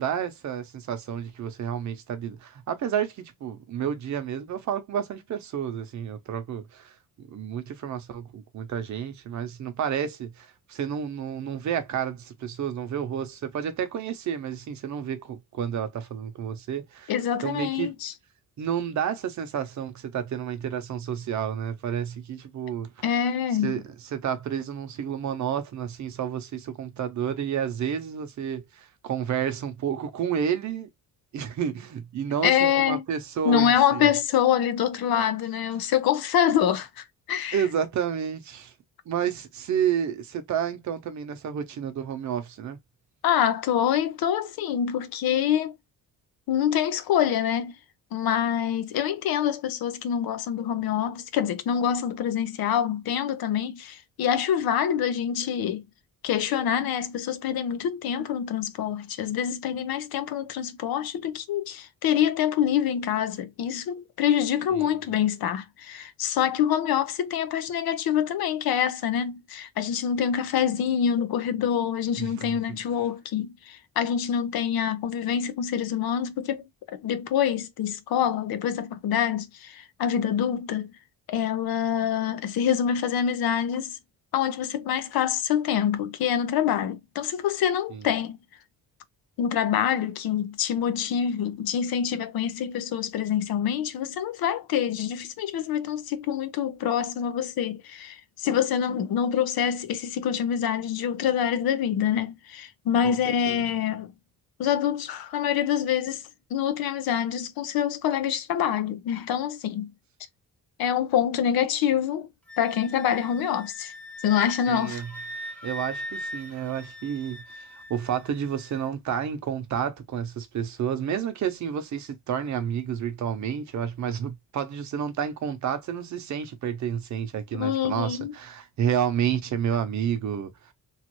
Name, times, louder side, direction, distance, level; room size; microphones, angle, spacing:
voice 1, 0.0-17.1 17.4-18.0 18.6-23.0 23.6-23.8 24.1-30.9 31.3-34.1 37.5-38.7 39.1-42.8 64.7-65.0 72.2-72.8 87.9-88.1 103.0-103.6 114.7-115.1 115.6-117.4 117.9-130.5, right 8 dB, 55° right, 0.7 m, -30 dB
voice 2, 17.1-18.1 23.0-23.8 32.4-33.0 33.5-37.6 43.2-45.7 46.5-47.8 48.1-55.8 56.2-80.9 81.3-84.0 84.3-88.4 89.4-104.1 104.6-106.2 106.5-109.9 110.8-112.3 112.6-113.9 114.2-115.0 127.5-128.3, left 9 dB, 80° left, 0.7 m, -26 dB
Wind instrument woodwind instrument, 112.5-118.9, left 1 dB, 5° left, 0.4 m, -40 dB
3.1 x 2.4 x 3.0 m
cardioid pair, 180°, 36 cm